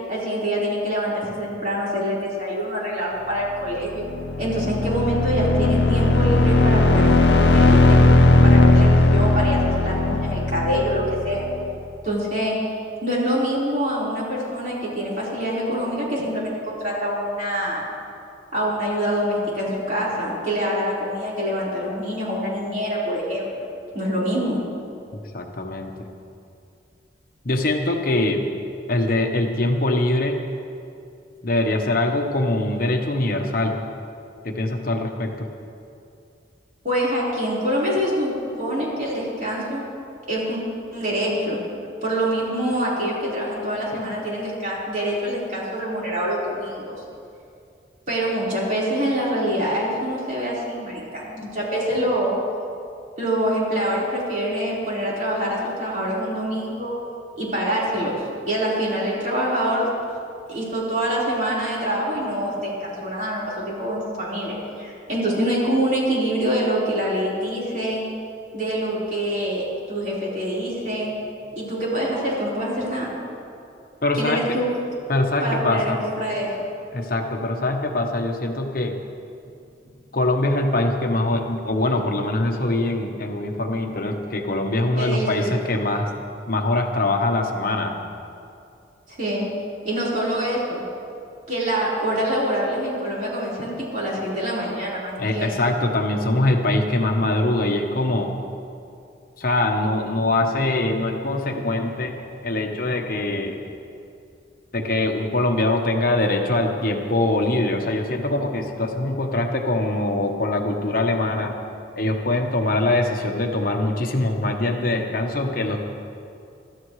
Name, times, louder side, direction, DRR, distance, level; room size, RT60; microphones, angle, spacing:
voice 1, 0.1-4.1 4.4-11.4 12.0-12.6 13.0-17.8 18.5-23.7 23.9-24.6 36.8-39.8 40.2-40.6 40.9-41.6 42.0-46.9 48.1-52.3 53.2-57.0 57.4-59.9 60.5-68.0 68.5-71.1 71.5-73.1 74.2-74.7 75.4-76.5 85.0-85.5 89.1-89.5 89.8-90.8 91.5-95.5, equal, 45° right, -7 dB, 4.4 m, -25 dB
sound 1, 3.9-11.7, left 2 dB, 70° left, 0.7 m, -17 dB
voice 2, 25.1-25.9 27.4-28.5 28.9-30.4 31.4-33.8 34.4-35.5 74.0-74.4 75.1-76.0 76.9-79.0 80.1-86.1 86.5-87.9 95.2-98.3 99.4-102.2 102.4-103.6 104.7-111.5 112.0-115.8, left 2 dB, 50° left, 3 dB, 1.1 m, -23 dB
23.0 x 13.5 x 3.2 m, 2.5 s
head